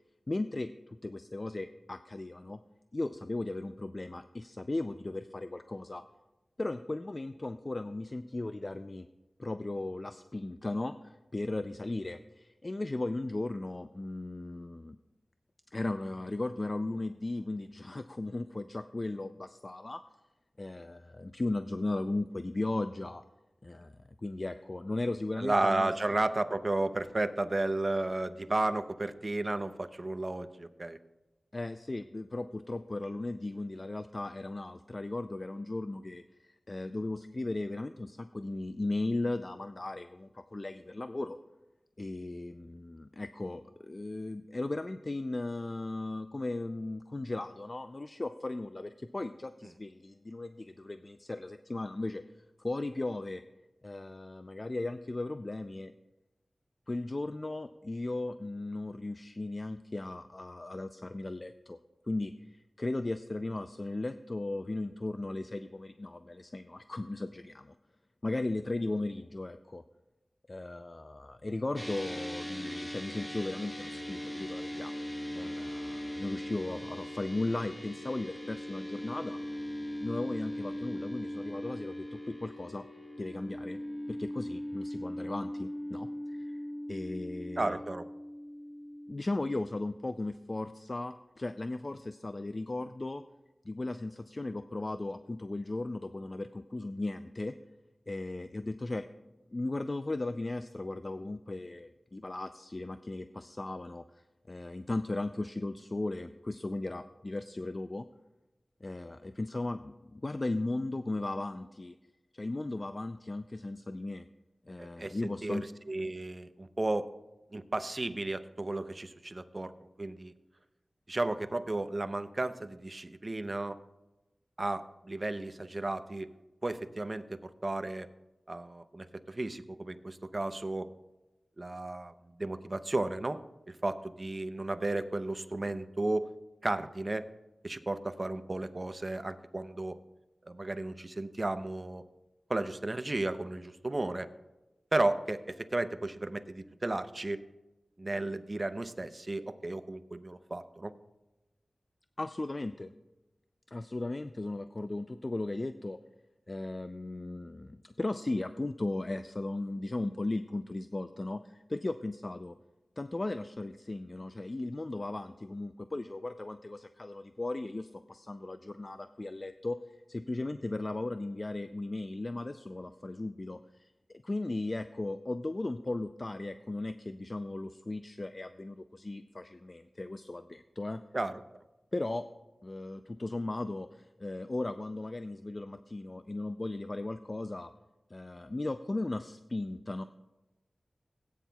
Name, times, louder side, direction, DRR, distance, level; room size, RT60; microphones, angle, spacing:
voice 1, 0.3-0.7 1.0-2.6 2.9-6.0 6.6-9.1 9.4-15.0 15.7-20.0 20.6-23.2 23.6-25.9 31.5-41.4 42.0-52.2 52.6-53.4 53.8-55.9 56.9-61.8 62.1-67.7 68.2-69.8 70.5-74.9 75.3-79.4 80.0-82.9 83.2-83.8 84.1-86.6 86.9-87.8 89.1-93.2 93.6-97.5 98.1-99.0 99.5-104.0 104.5-108.0 108.8-112.0 112.3-114.3 114.7-115.6 152.2-152.9 153.7-156.0 156.5-162.5 163.0-169.8 170.1-173.9 174.2-181.0 181.9-182.2 182.6-187.7 188.1-190.0, left 2 dB, 45° left, 10 dB, 0.4 m, -36 dB
voice 2, 25.4-31.0 87.6-88.0 114.8-117.1 117.5-119.7 120.0-120.3 121.1-123.8 124.6-126.3 126.6-128.1 128.5-130.9 131.6-133.4 133.7-136.3 136.6-137.3 137.6-139.9 140.5-142.0 142.5-144.3 144.9-147.4 148.0-150.9 181.1-181.4, right 2 dB, 40° right, 10 dB, 0.6 m, -33 dB
sound 1, 71.8-89.2, left 1 dB, 10° left, 1.2 m, -40 dB
17.0 x 9.2 x 2.3 m, 1.0 s
wide cardioid pair, 50°, 0 cm